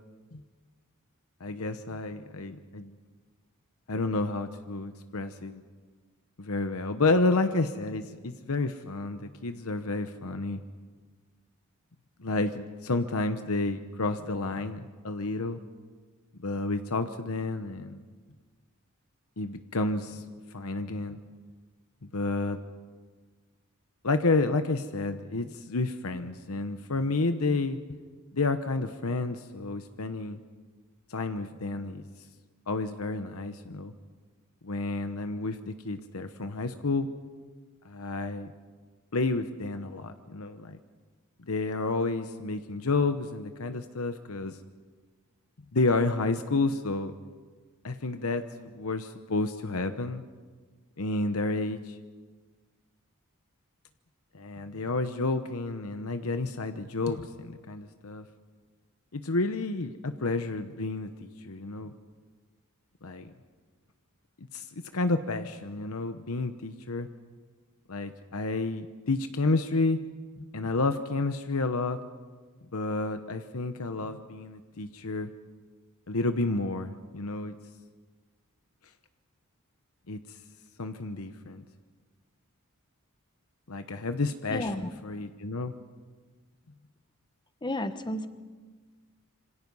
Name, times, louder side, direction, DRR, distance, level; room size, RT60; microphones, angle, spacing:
voice 1, 1.4-3.0 3.9-5.6 6.4-10.6 12.2-15.6 16.4-18.0 19.4-20.2 20.5-21.2 22.1-22.6 24.0-27.8 28.3-30.4 31.1-32.1 32.7-33.9 34.6-37.1 37.8-38.5 39.1-40.8 41.5-44.6 45.7-47.1 47.8-50.2 51.0-52.0 54.3-58.2 59.1-61.9 63.0-63.3 64.5-64.7 64.9-67.1 67.9-70.0 70.4-72.0 72.7-75.3 76.1-77.5 80.1-80.4 80.8-81.6 83.7-85.7, left 3 dB, 70° left, 9 dB, 1.0 m, -30 dB
voice 2, 84.5-84.9 87.6-88.3, left 1 dB, 20° left, 10 dB, 1.1 m, -32 dB
26.5 x 26.0 x 5.5 m, 1.4 s
head